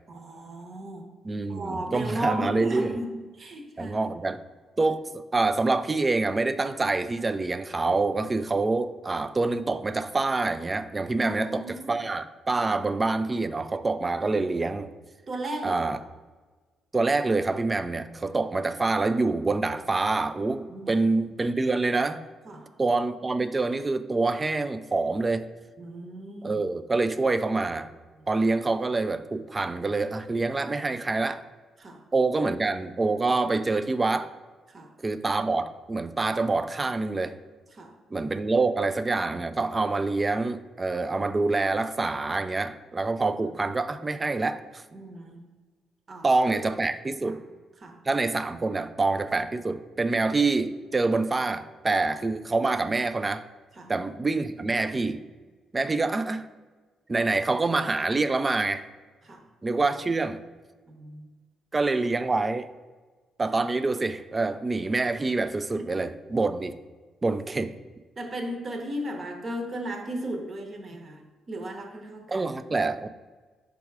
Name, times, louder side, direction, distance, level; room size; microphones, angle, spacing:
voice 1, 0.1-1.1 1.5-4.0 11.2-12.0 12.7-12.8 15.3-15.8 18.1-18.3 20.7-21.1 22.4-22.7 25.8-26.6 31.8-32.0 34.7-34.9 37.7-37.9 44.9-45.5 46.1-46.6 47.3-47.4 47.8-48.0 53.8-53.9 59.2-59.4 60.9-61.3 65.7-65.9 68.2-71.2 71.5-72.5, right 1 dB, 40° right, 1.0 m, -35 dB
voice 2, 1.2-3.0 3.8-4.4 4.8-14.9 15.6-16.0 16.9-22.2 22.8-25.5 26.4-27.9 28.3-31.4 32.1-34.3 35.0-37.3 38.1-44.8 46.2-47.4 48.1-53.5 53.9-55.2 55.7-56.5 57.1-58.9 59.6-60.4 61.7-62.7 63.4-66.7 67.2-67.8 72.3-73.1, right 3 dB, 25° right, 0.4 m, -26 dB
5.9 x 3.5 x 4.7 m
cardioid pair, 90°, 0 cm